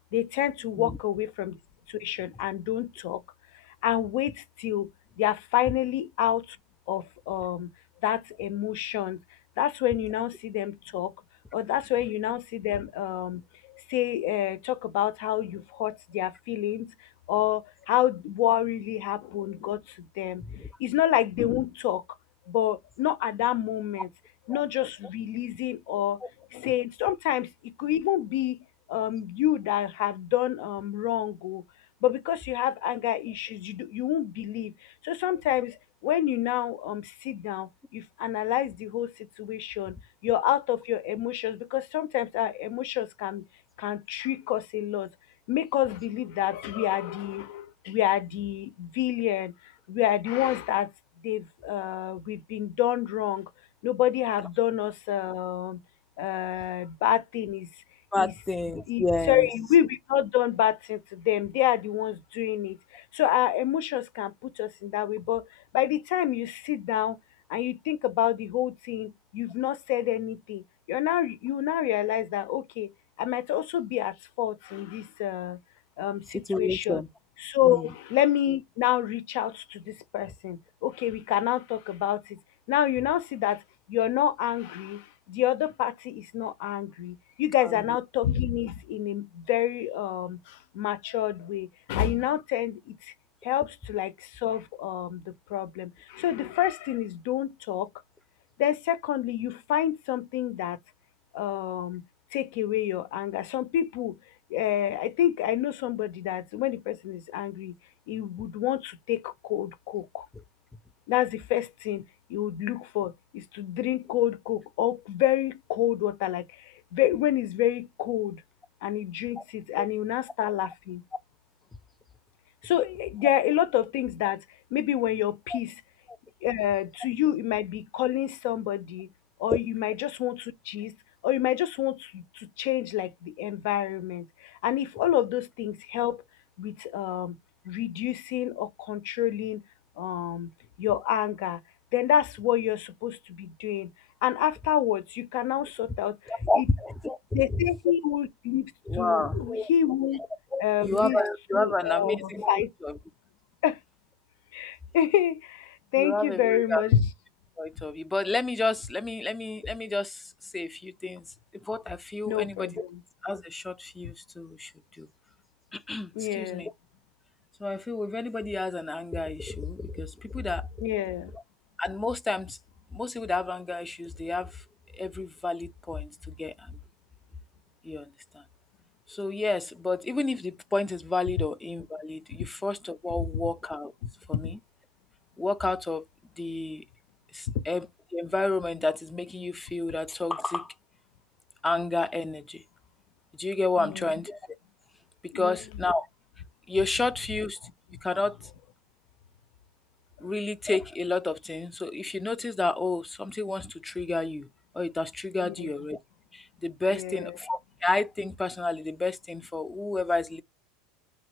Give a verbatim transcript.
they tend to walk away from the situation and don't talk and wait till they are finally out of um that emotions. That's when you now see them talk, or that's when you now see them um say uh, talk about how you've hurt their feelings, or how what really happened got to them. It's not like they won't talk, but not at that moment, not just releasing or saying. Sometimes it could even be um you that have done um wrong, oh, but because you have anger issues, you do, you won't believe. So sometimes when you now um sit down, you've analyzed the whole situation, you're out of your emotions, because sometimes our emotions can can trick us a lot, make us believe that we are the we are the villain, we are the ones that they've uh we've been done wrong, nobody have done us um uh bad thing. is Bad is things, i- Sorry, yes. we we've not done bad thing to them, they are the ones doing it. So our emotions can put us in that way, but by the time you sit down and you think about the whole thing, you've not said anything, you're now you now realize that okay, I might also be at fault in this uh, um situation. Situation. So Mm. let me now reach out to this person. Okay, we can now talk about it. Now you now see that you're not angry, the other party is not angry. You guys are now talking it in a very um matured way, and you now tend it helps to like solve um the problem. So the first thing is don't talk. Then secondly, you find something that um take away your anger. Some people, uh, I think I know somebody that when the person is angry, he would want to take cold coke. That's the first thing you would look for, is to drink cold coke or very cold water, like very, when it's very cold, and he drinks it and he will now start laughing. So eh, there are a lot of things that maybe when you're pissed, uh, to you it might be calling somebody, or you might just want to gist, or you might just want to, to change like the environment. And if all of those things help with um, reducing or controlling um, your anger, then that's what you're supposed to be doing. And afterwards you can now sort out it. They say he who lives to Wow. he who um, You have a, lives you have to an uh, amazing fight. point of view. You Thank have you a very very much. amazing point of view. But let me just let me let me let me just say a few things. What I feel No anybody that problem. has a short fuse to should do. Excuse Yeah, me. So I feel if anybody has an anger issue, because people that yeah, and most times most people that have anger issues, they have every valid point to get angry. You understand? So yes, but even if the point is valid or invalid, you first of all work out for me, work out of the, s- em- the environment that is making you feel that toxic anger energy. Do you get what I'm trying to say? yeah, Because now you're short fused, you cannot really take a lot of things. So if you notice that oh something wants to trigger you or it has triggered you already, the best thing yeah, for I think personally the best thing for whoever is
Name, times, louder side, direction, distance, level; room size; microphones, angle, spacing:
voice 1, 0.1-1.5 2.0-3.2 3.8-4.3 4.6-4.9 5.2-6.4 6.9-7.7 8.0-9.2 9.6-11.1 11.5-13.4 13.9-16.9 17.3-17.6 17.9-19.8 20.2-20.4 20.8-22.0 22.5-24.1 24.5-26.2 26.5-27.5 27.8-28.6 28.9-31.6 32.0-34.7 35.0-35.7 36.0-39.1 39.4-39.9 40.2-43.4 43.8-45.1 45.5-49.5 49.9-50.9 51.2-53.4 53.8-55.8 56.2-57.7 58.2-58.3 58.9-62.8 63.1-64.3 64.6-65.4 65.7-67.2 67.5-70.6 70.9-72.9 73.2-75.6 76.0-77.0 77.4-79.8 80.1-82.2 82.7-83.6 83.9-85.0 85.3-90.4 90.8-92.8 93.4-94.1 94.4-95.2 95.5-97.9 98.6-100.8 101.3-102.0 102.3-104.1 104.5-107.7 108.1-110.3 111.1-112.0 112.3-116.4 116.9-118.4 118.8-121.0 122.7-124.4 124.7-125.7 126.4-129.1 129.4-130.9 131.2-132.2 132.6-134.2 134.6-136.2 136.6-137.3 137.7-139.6 140.0-140.5 140.8-141.6 141.9-143.9 144.2-146.1 146.6-146.7 147.3-148.7 149.0-150.2 150.6-151.2 151.5-152.7 153.6-153.8 154.5-155.4 155.9-157.1 162.3-163.0 166.2-166.6 170.8-171.3 193.8-194.1 195.3-195.6 205.4-205.7 206.9-207.3, left 12 dB, 70° left, 0.5 m, -28 dB
voice 2, 58.1-59.6 76.3-77.1 77.6-77.9 87.6-88.0 119.8-119.9 125.5-125.6 126.1-126.2 129.5-129.6 146.3-147.6 148.9-149.7 150.5-153.0 156.0-156.8 157.6-161.3 161.5-162.8 163.2-164.7 165.0-165.1 165.7-166.7 167.6-170.7 171.8-172.6 172.9-174.6 174.9-176.8 177.8-178.1 178.3-178.4 179.1-183.9 184.3-184.6 185.4-186.0 186.4-186.8 187.3-190.7 191.6-192.6 193.3-194.4 195.2-196.1 196.7-197.6 198.0-198.4 200.2-204.5 204.7-206.0 206.3-210.4, left 3 dB, 10° left, 0.3 m, -30 dB
3.1 x 2.4 x 2.9 m
supercardioid pair, 130°, 0 cm